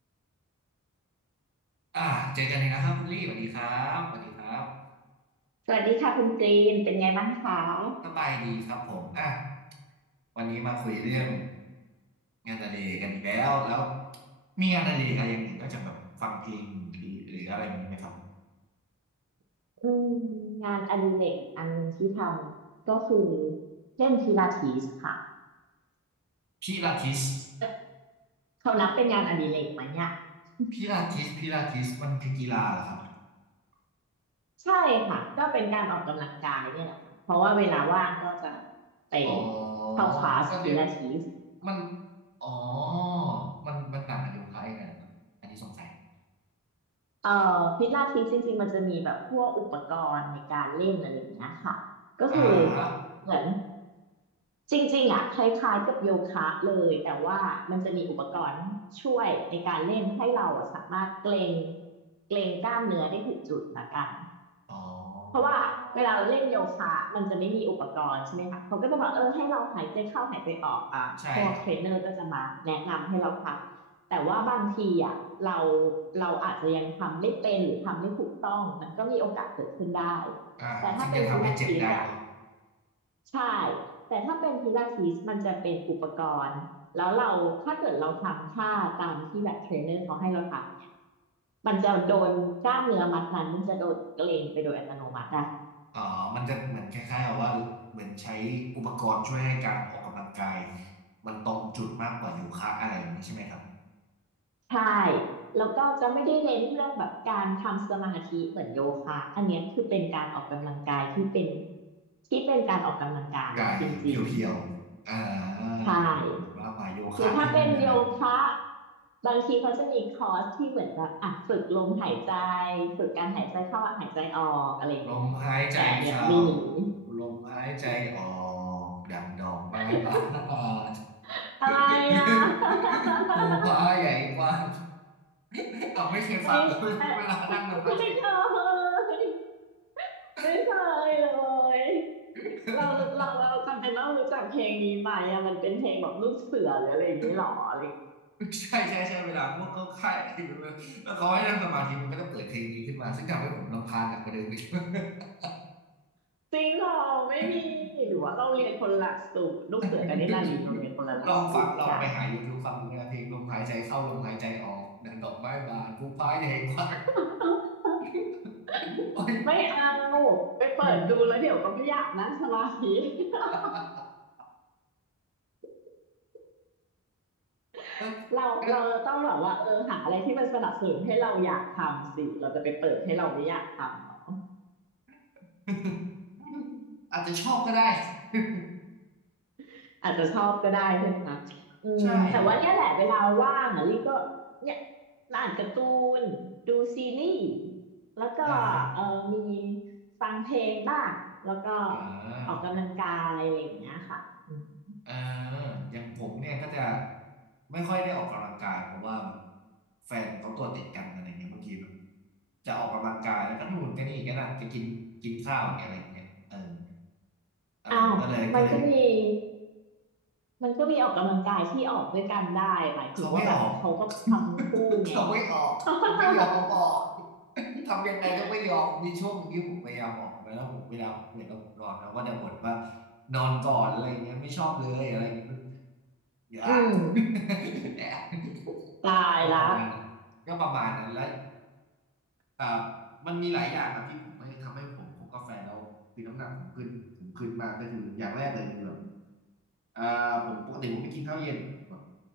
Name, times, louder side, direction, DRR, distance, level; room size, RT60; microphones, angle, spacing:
voice 1, 1.9-4.7 8.0-9.4 10.4-11.4 12.4-13.9 14.6-15.9 16.2-18.0 26.6-27.5 30.7-33.0 39.2-40.8 41.6-41.8 42.4-44.9 45.4-45.9 52.3-52.9 64.7-66.2 71.2-71.6 80.6-82.2 95.9-97.7 97.9-100.9 101.2-103.6 113.5-114.7 115.0-118.0 125.0-131.0 131.7-132.4 132.9-134.8 135.5-138.1 140.4-140.6 142.3-143.3 147.2-147.3 148.5-155.0 155.4-155.5 157.4-158.2 158.6-158.7 159.8-160.8 161.1-166.9 168.0-168.2 168.8-169.4 170.8-171.0 173.4-173.8 178.0-178.1 178.6-178.8 185.7-186.0 186.4-186.8 187.1-188.1 188.3-188.6 192.0-192.6 198.4-198.9 201.9-202.6 205.1-207.0 207.7-209.4 210.1-211.9 212.6-216.2 216.5-216.8 217.8-218.8 223.1-223.7 224.3-225.8 226.1-227.0 227.6-232.8 233.3-235.6 236.5-236.9 237.1-238.8 239.4-240.0 240.5-241.3 242.6-242.8 243.2-245.9 246.2-249.0 249.9-251.6 251.9-252.0, right 2 dB, 50° right, 1 dB, 1.1 m, -31 dB
voice 2, 5.7-7.9 19.8-22.5 22.9-23.5 24.0-25.2 27.6-27.8 28.6-30.1 30.6-30.7 34.7-36.9 37.3-38.6 39.1-39.5 40.0-41.2 47.2-51.8 52.2-52.7 53.3-53.6 54.7-61.8 62.3-64.1 65.3-73.6 74.1-80.3 80.8-82.0 83.3-83.8 84.1-86.7 86.9-90.6 91.6-95.5 104.7-105.3 105.5-111.6 112.3-114.4 115.8-116.4 117.2-118.6 119.2-125.2 125.8-126.9 129.7-130.3 131.3-133.7 136.4-136.7 137.0-137.2 137.5-139.4 140.0-140.2 140.4-142.1 142.7-147.9 156.5-161.3 161.5-162.0 167.1-168.0 168.7-168.8 169.5-173.7 177.7-184.4 189.7-191.4 191.8-194.2 194.6-194.8 195.3-197.7 198.2-199.8 200.2-201.2 201.4-202.0 202.5-204.2 204.5-204.6 217.9-218.2 218.5-219.4 220.6-225.2 225.9-226.5 228.2-228.3 236.6-237.2 239.0-239.8, right 4 dB, 85° right, 4 dB, 0.5 m, -27 dB
4.6 x 4.5 x 5.5 m, 1.1 s
head